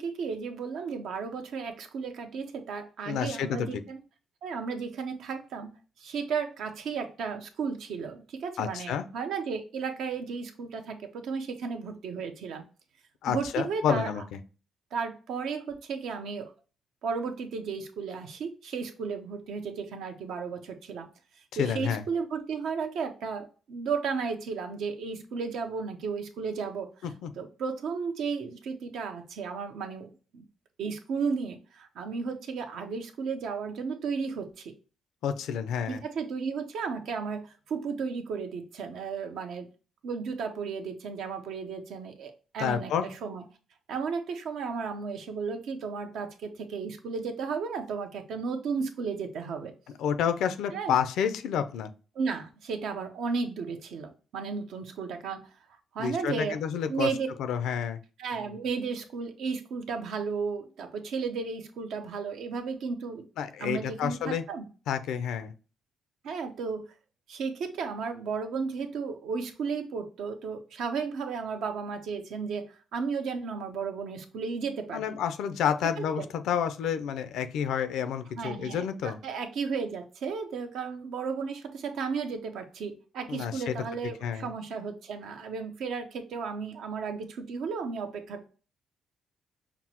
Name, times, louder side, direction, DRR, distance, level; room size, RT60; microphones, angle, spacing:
voice 1, 0.0-4.0 4.4-5.7 6.0-12.6 13.3-14.1 14.9-16.5 17.0-21.1 21.6-26.9 27.4-30.4 30.8-34.7 35.9-39.7 40.0-43.4 43.9-49.7 50.7-50.9 52.1-55.4 55.9-56.6 56.9-57.3 58.2-63.2 63.6-64.7 66.2-66.8 67.3-75.1 76.0-76.3 78.4-88.5, right 5 dB, 75° right, 6 dB, 0.7 m, -34 dB
voice 2, 3.1-3.8 8.6-9.0 13.2-14.2 21.6-22.0 27.0-27.3 35.2-36.0 42.6-43.1 50.0-51.9 56.0-57.1 57.4-58.0 63.4-64.4 64.9-65.5 74.9-79.2 83.3-83.7 84.2-84.5, left 8 dB, 80° left, 10 dB, 0.5 m, -29 dB
5.8 x 2.0 x 2.9 m, 0.36 s
cardioid pair, 90°, 0 cm